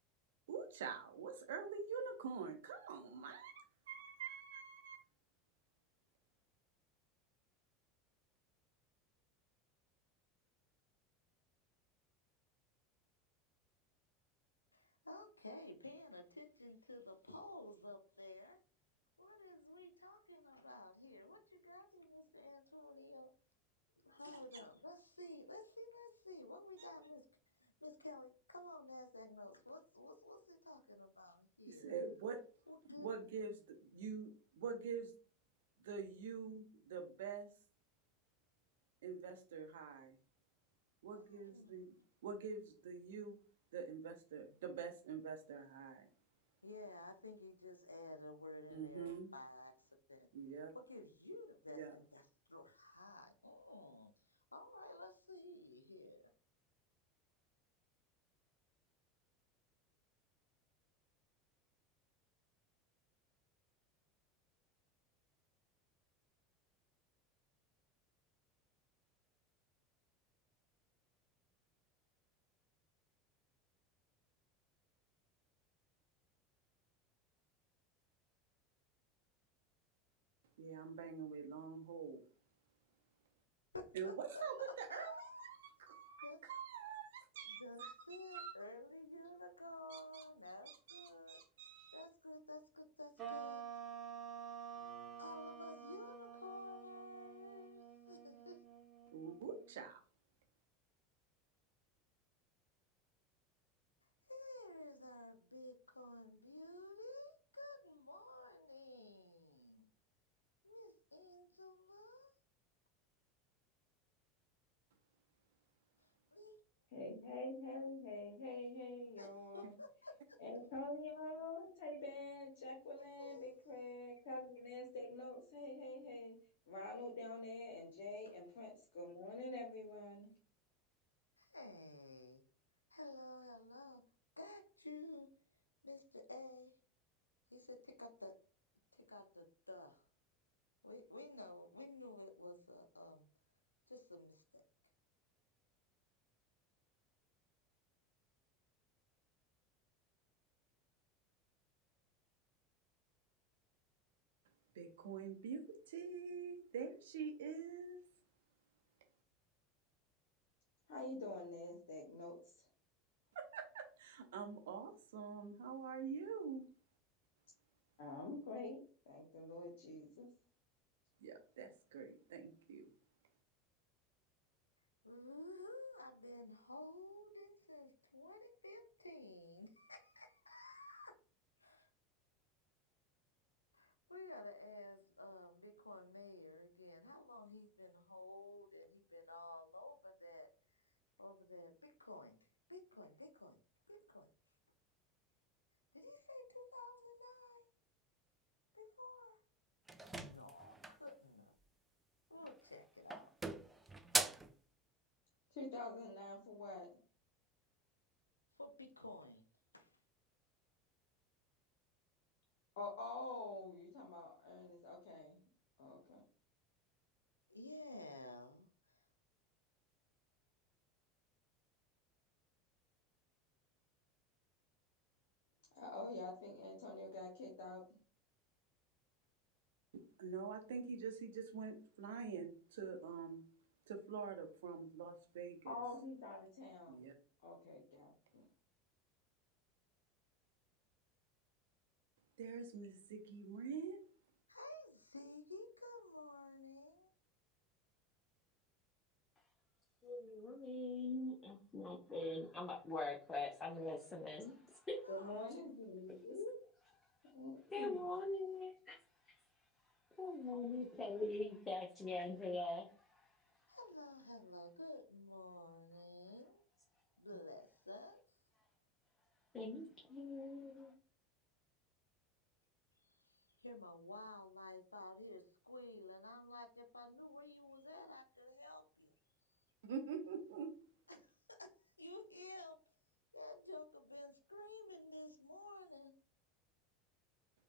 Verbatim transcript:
Ooh, child, what's early unicorn? Come on, man. Okay, paying attention to the polls up there. What is we talking about here? What you got here, Mister Antonio? Hold up. Let's see. Let's see. Let's see. What we got, Miss Miss Kelly? Come on, NASDAQ Notes. What's what's what's he talking about here? He said, "What mm-hmm. what gives the, you what gives the you the best investor high? What gives the what gives the you the investor the best investor high?" Yeah, I think you just add a word in mm-hmm. there by accident. Yeah. What gives you the best yeah. investor high? Oh. All right, let's see here. Yeah, I'm banging with long hole. And what's up with the early unicorn? Come on, that's it. Early unicorn. That's good. That's good. That's good. That's good. All about unicorn. Ooh, child. Here is our Bitcoin beauty. Good morning. Hey, hey, hey, hey, hey, hey, y'all. Antonio, Tay-Ban, Jacqueline, Big Craig, Cousin NASDAQ Notes, hey, hey, hey. Ronald down there, and Jay and Prince. Good morning, everyone. Hey, hello, hello. Got you, Mister A. He said, take out the, take out the the. We we know, we knew it was a, um, just a mistake. Bitcoin beauty, there she is. How you doing, NASDAQ Notes? I'm awesome. How are you? I'm great. Thank the Lord Jesus. Yep, that's great. Thank you. Ooh, I've been holding since twenty fifteen. We gotta ask um, Bitcoin Mayor again how long he's been holding. He's been all over that, over that Bitcoin, Bitcoin, Bitcoin, Bitcoin. Did he say two thousand nine before? No, we'll check it out. two thousand nine for what? For Bitcoin. Oh, oh, you're talking about Ernest. Okay. Okay. Yeah. Oh, yeah, I think Antonio got kicked out. No, I think he just he just went flying to um to Florida from Las Vegas. Oh, he's out of town. Yep. Okay, got it. There's Miss Ziggy Wren. Hi, Ziggy. Good morning. Good morning. It's nothing. I'm at work, but I'm listening. Good morning, Ziggy. Good morning. Good morning, Kelly. That's Angela. Hello, hello. Good morning. Bless us. Thank you. Hear my wildlife out here squealing. I'm like, if I knew where you was at, I could help you. You hear that joker been screaming this morning.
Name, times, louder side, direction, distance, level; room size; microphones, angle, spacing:
voice 1, 0.5-5.0 31.7-32.4 33.0-33.5 33.8-35.1 35.8-37.5 39.0-40.2 41.0-41.9 42.2-43.4 43.7-46.1 48.7-49.3 50.3-50.7 51.7-51.9 80.6-82.2 83.9-85.1 85.4-85.6 85.9-87.9 88.3-88.5 89.9-90.2 90.7-92.0 99.1-100.0 119.6-119.7 154.7-158.0 163.3-166.7 171.2-172.8 229.9-233.4 233.9-235.8 236.9-237.1 242.4-244.0 279.8-280.7, right 6 dB, 70° right, 0.6 m, -46 dB
voice 2, 14.7-18.6 19.2-23.3 24.0-27.3 27.6-31.9 32.7-33.1 41.1-41.7 46.6-49.7 50.1-50.3 50.7-56.3 83.7-85.5 86.2-86.4 87.5-91.4 91.9-93.6 95.2-98.6 104.3-109.9 110.6-112.3 116.0-116.6 119.2-119.3 119.5-120.4 123.2-123.6 131.4-132.4 132.9-134.1 134.4-135.3 135.8-136.8 137.5-138.4 138.9-140.0 140.8-143.3 143.9-144.6 175.0-181.2 181.6-181.9 183.7-190.5 191.2-192.4 192.7-193.6 193.9-194.3 195.9-197.7 198.7-199.4 200.1-201.6 202.3-203.3 208.5-209.4 209.7-209.9 217.5-218.7 244.5-247.1 255.0-255.8 263.7-266.6 267.2-268.2 273.2-279.1 281.1-281.7 282.0-282.8 283.3-286.1, left 2 dB, 90° left, 0.4 m, -53 dB
sound 1, 93.2-99.9, right 8 dB, 35° right, 0.9 m, -50 dB
voice 3, 116.9-119.7 120.4-126.4 126.7-130.3 160.9-162.4 168.0-168.8 169.1-170.3 205.6-206.9 212.8-215.4 215.8-216.2 225.8-227.8 235.6-237.0 237.4-238.4 255.1-256.5 257.3-258.1, left 2 dB, 65° left, 0.7 m, -47 dB
sound 2, 199.9-201.1 202.4-202.8 203.1-204.5, right 3 dB, 10° right, 0.4 m, -41 dB
voice 4, 250.0-255.0 257.7-259.0 259.3-259.4 260.2-263.2 269.5-270.9, left 2 dB, 20° left, 0.7 m, -43 dB
4.6 x 2.2 x 2.3 m
figure-of-eight pair, 75°, 0 cm